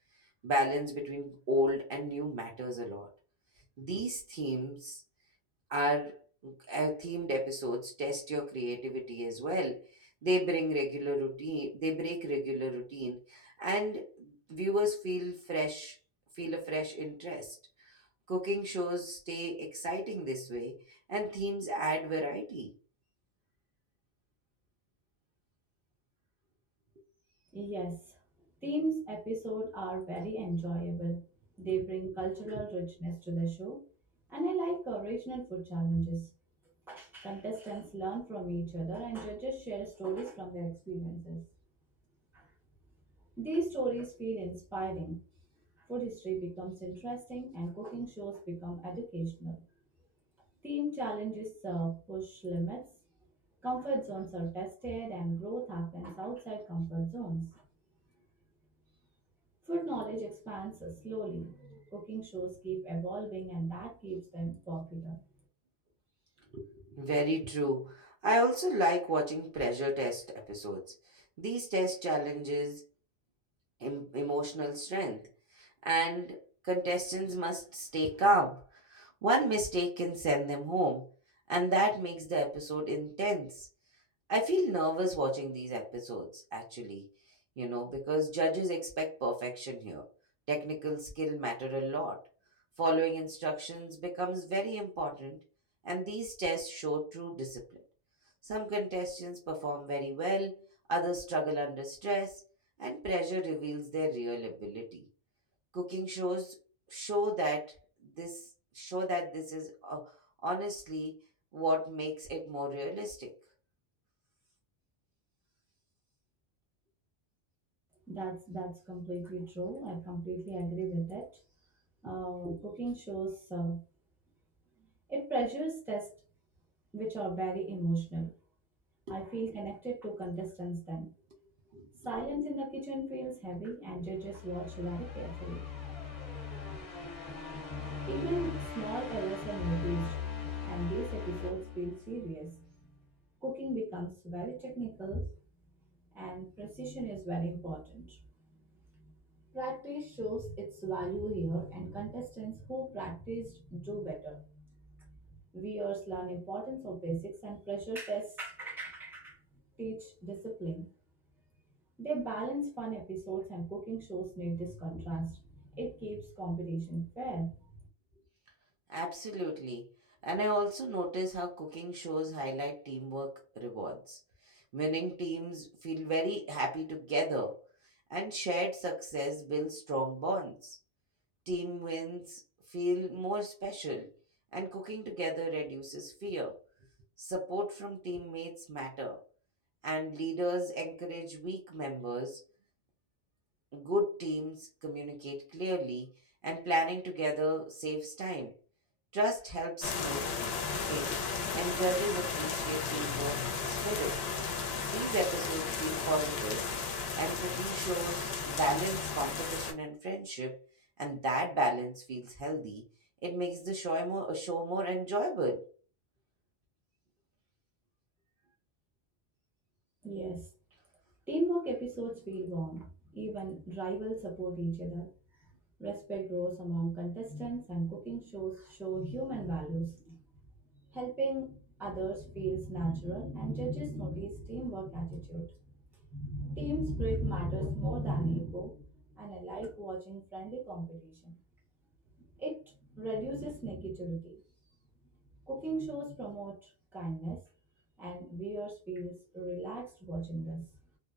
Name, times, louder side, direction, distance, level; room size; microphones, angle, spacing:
voice 1, 0.4-3.1 3.8-5.0 5.7-6.2 6.4-16.0 16.4-18.0 18.3-22.7 32.6-32.7 66.5-66.7 66.9-70.8 71.1-72.8 73.8-75.2 75.5-76.4 76.6-78.6 78.9-81.0 81.5-83.7 84.3-87.0 87.6-90.0 90.5-92.2 92.8-95.4 95.8-97.6 98.4-100.5 100.9-102.4 102.8-105.1 105.7-106.5 106.9-107.7 108.0-108.4 108.7-110.1 110.4-111.2 111.5-113.3 129.1-129.2 131.7-131.9 168.9-169.8 170.2-174.2 174.7-177.6 178.1-180.8 181.5-182.4 182.7-184.1 184.5-186.6 187.2-189.2 189.8-192.4 193.7-196.1 196.4-198.5 199.1-200.3 200.7-201.1 201.5-203.4 203.6-204.1 204.9-206.7 207.2-210.6 211.0-212.8 213.2-215.6, right 1 dB, 60° right, 0.7 m, -33 dB
voice 2, 27.5-28.0 28.6-31.2 31.6-33.8 34.3-36.3 36.9-41.5 42.3-42.4 43.4-45.2 45.9-49.6 50.6-52.9 53.6-57.6 59.7-65.2 118.1-121.3 122.0-123.8 125.1-126.1 126.9-128.3 129.1-131.1 132.0-135.6 138.0-140.2 140.6-142.6 143.4-145.3 146.1-148.2 149.5-154.7 155.5-159.4 159.8-160.9 162.0-165.4 165.7-167.6 220.0-220.5 221.3-225.1 225.8-230.2 230.9-235.5 236.1-238.9 239.2-241.4 242.4-242.6 242.9-244.4 245.5-247.4 248.0-250.7, right 2 dB, ahead, 0.6 m, -37 dB
sound 1, 134.1-142.4, left 6 dB, 35° left, 0.9 m, -40 dB
sound 2, 199.8-209.7, left 5 dB, 70° left, 0.8 m, -35 dB
2.7 x 2.0 x 2.3 m
omnidirectional pair, 1.1 m